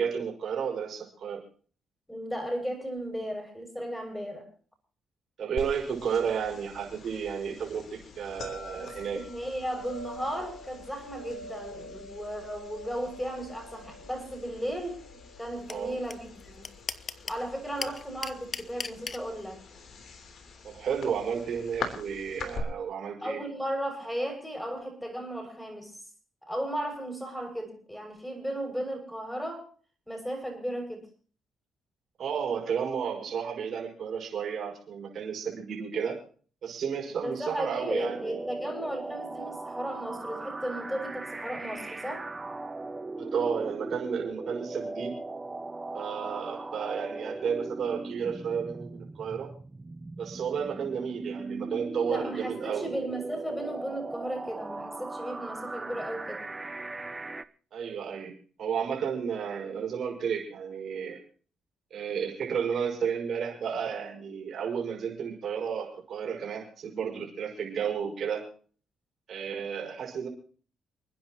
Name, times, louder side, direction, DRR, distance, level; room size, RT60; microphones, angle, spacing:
voice 1, 0.0-1.4 5.4-9.2 15.7-16.0 20.6-23.4 32.2-36.2 36.6-38.4 43.1-45.2 45.9-49.5 50.2-52.9 57.7-61.2 61.9-68.5 69.3-70.3, right 7 dB, 60° right, 0 dB, 5.7 m, -32 dB
voice 2, 2.1-4.5 8.8-15.0 15.4-16.7 17.3-19.6 23.2-25.9 26.4-29.7 30.1-31.1 37.2-42.3 52.0-56.4, equal, 5° left, 4 dB, 6.4 m, -35 dB
sound 1, 5.6-22.6, left 3 dB, 60° left, 3.4 m, -44 dB
sound 2, 15.7-15.8 16.1-16.2 16.4-17.4 17.8-19.2, left 5 dB, 35° left, 0.9 m, -34 dB
sound 3, 37.8-57.4, right 3 dB, 20° right, 0.8 m, -38 dB
30.0 x 10.0 x 3.0 m, 0.42 s
cardioid pair, 90°, 0 cm